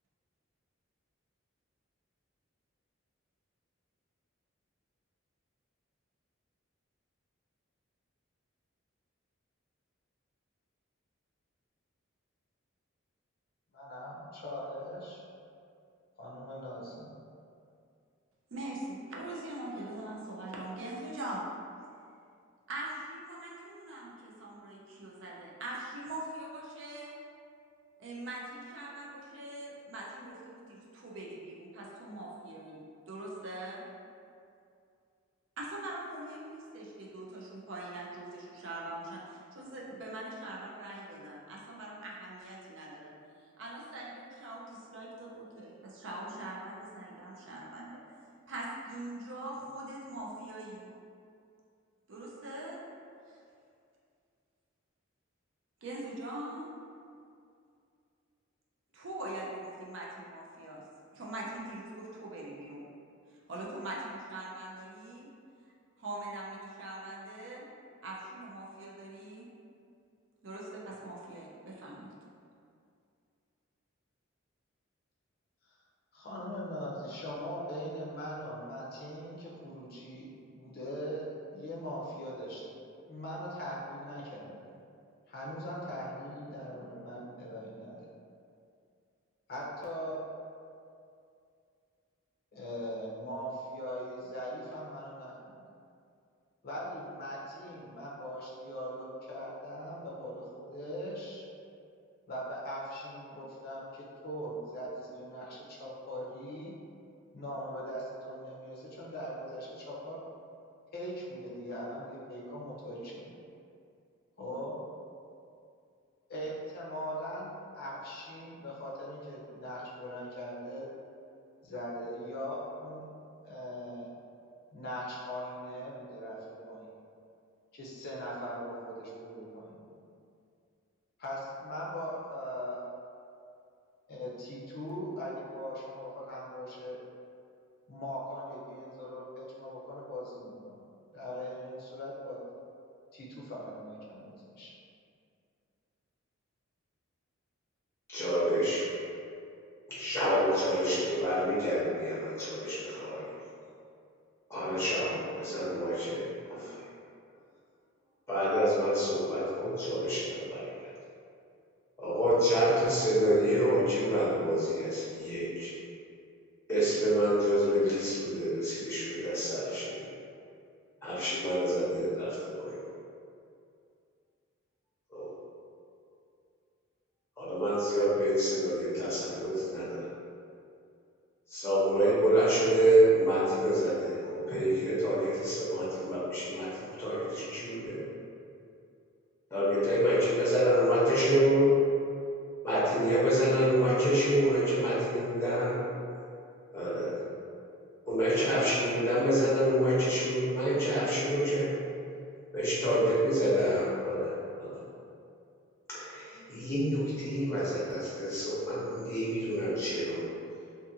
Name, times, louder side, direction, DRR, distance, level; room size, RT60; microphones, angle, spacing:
voice 1, 13.7-15.2 16.2-17.1 76.1-80.3 80.5-81.2 81.5-82.8 83.1-84.7 85.3-88.0 89.5-90.2 92.5-95.6 96.6-101.4 102.3-103.9 104.2-106.7 107.3-110.2 110.9-113.3 114.4-114.8 116.3-120.9 121.6-123.1 123.4-124.1 124.7-126.4 126.7-126.9 127.7-129.8 131.2-132.8 134.1-137.0 137.9-140.8 141.1-142.4 143.1-144.7, equal, 50° left, -5 dB, 0.5 m, -40 dB
voice 2, 18.5-21.4 22.7-27.1 28.0-33.8 35.6-43.1 43.6-48.0 48.5-50.9 52.1-52.8 53.3-53.4 55.8-56.7 58.9-60.8 61.1-62.9 63.5-65.3 66.0-67.7 68.0-69.5 70.4-72.1, right 1 dB, 65° right, -4 dB, 0.5 m, -42 dB
voice 3, 148.1-148.9 149.9-153.2 154.5-156.2 156.5-156.8 158.3-160.9 162.0-165.7 166.7-170.0 171.0-172.8 175.1-175.3 177.4-180.0 181.5-188.0 189.5-191.7 192.6-195.8 196.7-197.1 198.1-201.7 202.5-204.7 205.9-210.2, equal, 15° left, -10 dB, 0.8 m, -28 dB
2.5 x 2.4 x 2.7 m, 2.4 s
head